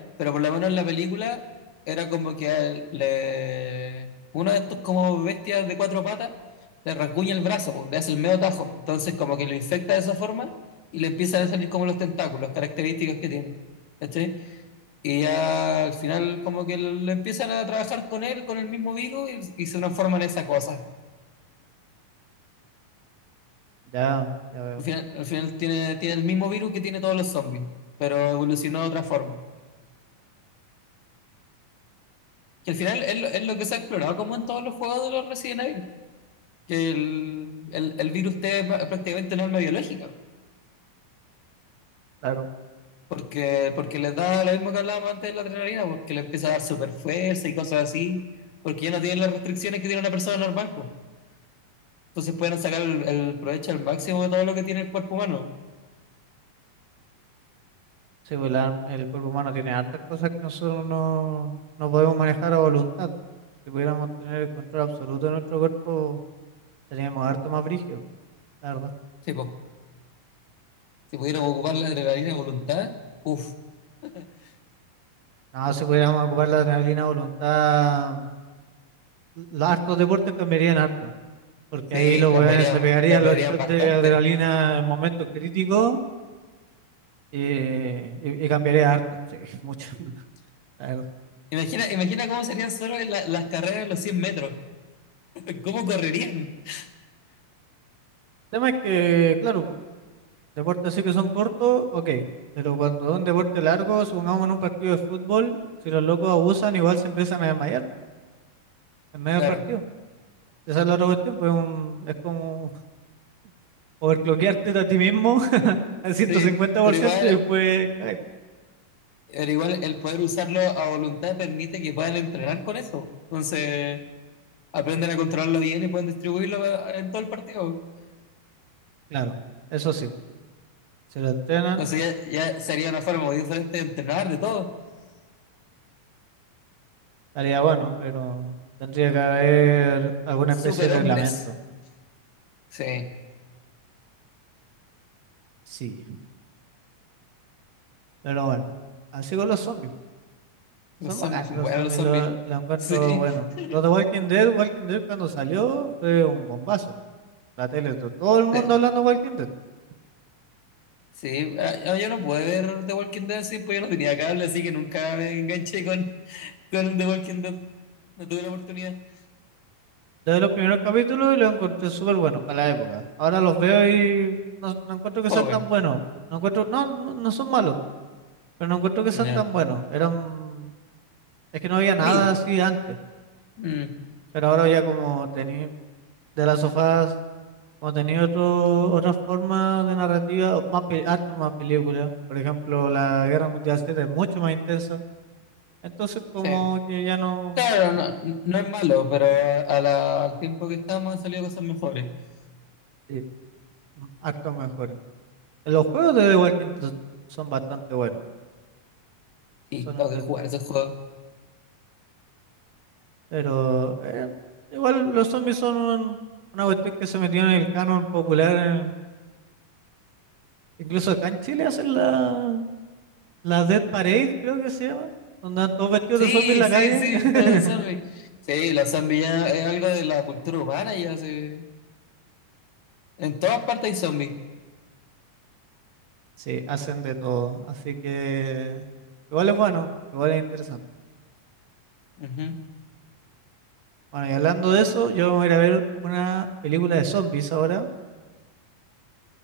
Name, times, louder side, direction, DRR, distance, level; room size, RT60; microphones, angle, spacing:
voice 1, 0.2-1.4 1.9-6.3 6.9-10.5 10.9-13.6 14.0-14.3 15.0-20.8 24.8-27.7 28.0-29.4 32.7-35.8 36.7-40.1 43.1-48.2 48.6-50.9 52.2-55.5 69.3-69.5 71.1-72.9 73.3-73.5 74.0-74.3 81.9-84.2 91.5-94.6 95.5-96.9 109.4-109.6 116.3-116.5 116.9-117.4 119.3-123.1 123.3-124.0 124.7-127.8 131.8-134.7 140.6-141.4 142.7-143.1 151.0-152.3 152.8-153.2 153.6-153.8 158.5-158.7 161.2-167.6 168.2-169.0 175.3-175.6 179.1-179.5 182.0-182.3 183.6-183.9 196.4-196.7 197.6-202.1 209.7-210.9 226.2-231.6 233.2-234.3 242.2-242.6, left 8 dB, 70° left, 8 dB, 2.0 m, -26 dB
voice 2, 23.9-24.8 42.2-42.5 58.3-61.5 61.8-63.1 63.7-66.2 66.9-68.0 68.6-68.9 75.5-78.2 79.4-81.1 81.7-86.0 87.3-89.0 89.3-90.1 90.8-91.0 98.5-99.7 100.6-102.2 102.6-105.6 105.8-107.8 109.1-109.8 110.7-112.7 114.0-115.8 116.0-118.2 129.1-129.3 129.7-130.1 131.1-131.9 137.3-138.5 138.8-141.3 145.7-146.2 148.2-148.7 149.1-149.9 151.1-153.4 153.7-156.9 157.6-159.5 170.3-176.0 176.3-177.8 178.6-180.7 181.6-183.0 184.3-185.7 186.4-187.1 187.8-195.0 195.8-197.6 203.1-203.2 204.0-205.0 205.7-206.9 207.4-208.2 209.9-210.2 213.3-214.4 214.7-216.2 216.5-218.9 220.8-222.6 223.4-225.1 225.4-227.7 236.5-238.8 239.3-240.8 244.1-247.9, right 8 dB, 75° right, 7 dB, 1.5 m, -23 dB
13.5 x 11.5 x 8.3 m, 1.4 s
omnidirectional pair, 3.9 m